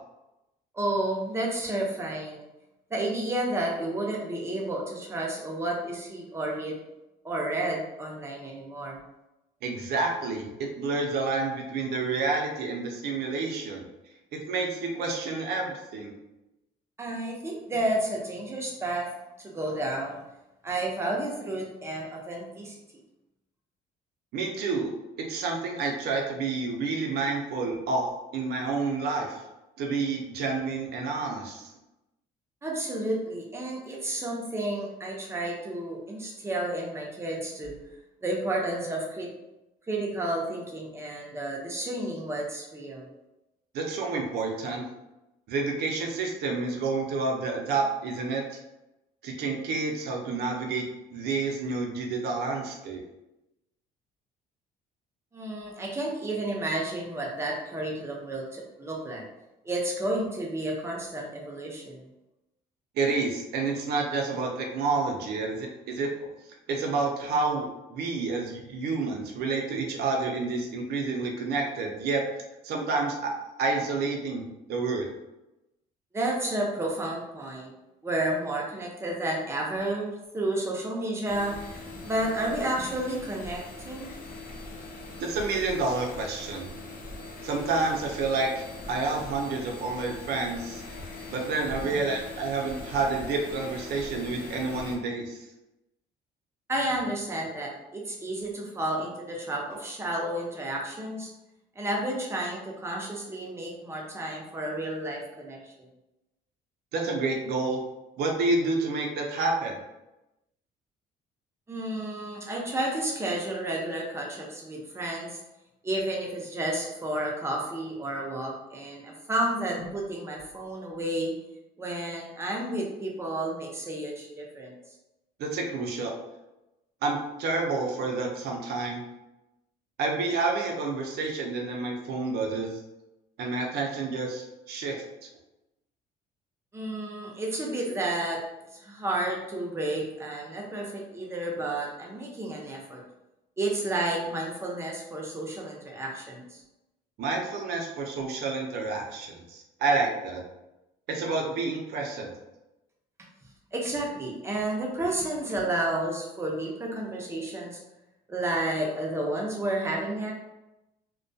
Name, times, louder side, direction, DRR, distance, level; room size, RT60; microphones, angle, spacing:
voice 1, 0.7-2.4 2.9-6.8 7.2-9.0 17.0-19.1 19.4-20.2 20.6-22.7 32.6-37.7 38.2-39.3 39.9-43.1 55.3-59.2 59.6-62.0 76.1-77.7 78.0-84.1 91.8-92.0 96.7-101.3 101.8-105.7 111.7-115.4 115.8-121.3 121.8-124.7 136.7-138.4 138.7-143.0 143.6-146.6 153.7-157.8 158.3-160.3, right 1 dB, 15° right, -2 dB, 0.6 m, -31 dB
voice 2, 9.6-13.8 14.3-16.2 24.3-29.4 29.8-31.7 43.7-44.9 45.5-48.6 49.2-53.0 63.0-66.3 66.7-73.3 73.6-75.1 85.2-86.7 87.4-90.8 91.3-95.5 106.9-107.8 108.2-109.8 125.4-126.1 127.0-129.0 130.0-132.8 133.4-135.0 147.2-150.4 151.1-152.3, right 3 dB, 70° right, 2 dB, 0.6 m, -29 dB
sound 1, 81.3-95.0, left 2 dB, 55° left, 0.6 m, -42 dB
2.2 x 2.2 x 2.6 m, 0.96 s
cardioid pair, 110°, 17 cm